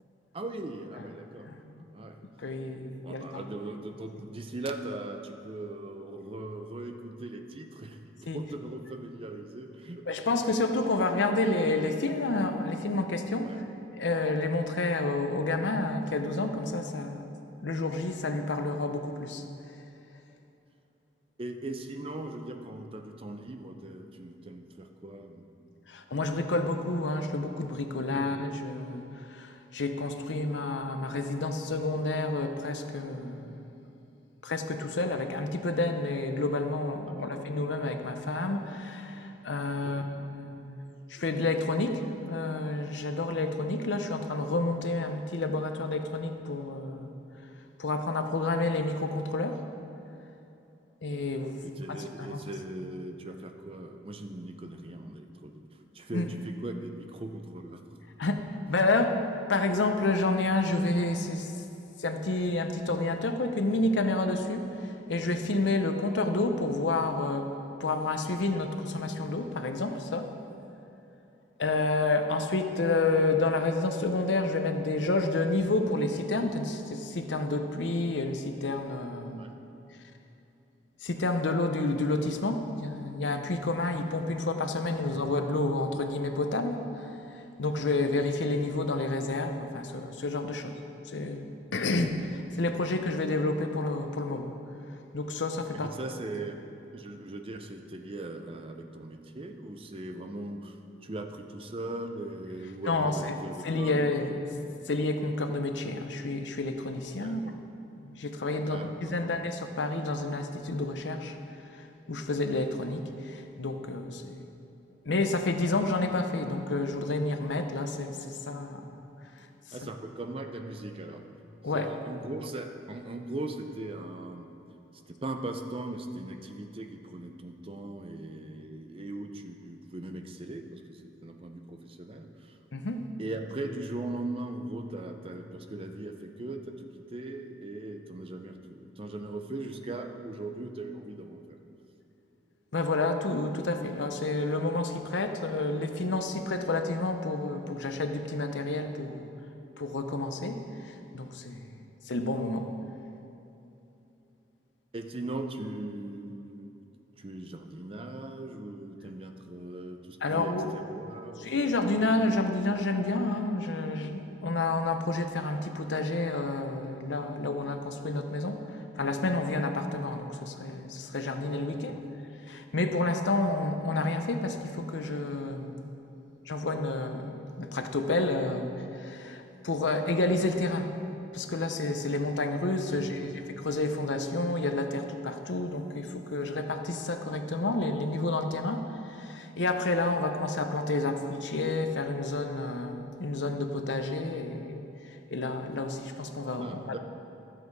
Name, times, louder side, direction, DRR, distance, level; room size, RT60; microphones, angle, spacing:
voice 1, 0.3-1.5 1.9-2.2 3.0-8.0 8.3-10.0 13.4-13.6 21.4-25.5 28.1-28.3 37.1-37.4 39.8-40.0 51.6-55.6 55.9-57.8 79.4-79.6 85.1-85.3 95.7-96.6 96.9-104.0 107.2-107.6 108.6-109.3 119.7-121.2 121.7-124.5 125.1-132.6 133.2-141.6 154.9-156.7 157.2-161.6 171.7-172.0 182.9-183.3 196.6-197.0, right 2 dB, 30° right, 6 dB, 0.6 m, -39 dB
voice 2, 1.4-1.8 2.4-3.4 8.3-8.4 10.1-13.6 13.9-17.3 17.6-19.4 25.9-33.7 34.4-40.8 41.1-47.1 47.8-49.6 51.0-51.6 51.9-52.4 56.1-56.3 58.2-59.2 59.5-61.5 62.0-70.3 71.6-79.4 81.0-90.7 91.1-94.5 95.1-95.9 102.9-103.3 103.6-104.6 104.9-107.4 108.0-111.4 112.1-114.4 115.0-119.0 121.6-121.9 132.7-133.0 142.7-149.3 149.8-151.7 152.1-152.7 160.2-160.7 161.4-171.9 172.5-175.8 176.5-180.9 181.3-194.9 195.3-197.0, left 2 dB, 90° left, 7 dB, 0.7 m, -30 dB
12.5 x 7.8 x 4.7 m, 2.9 s
head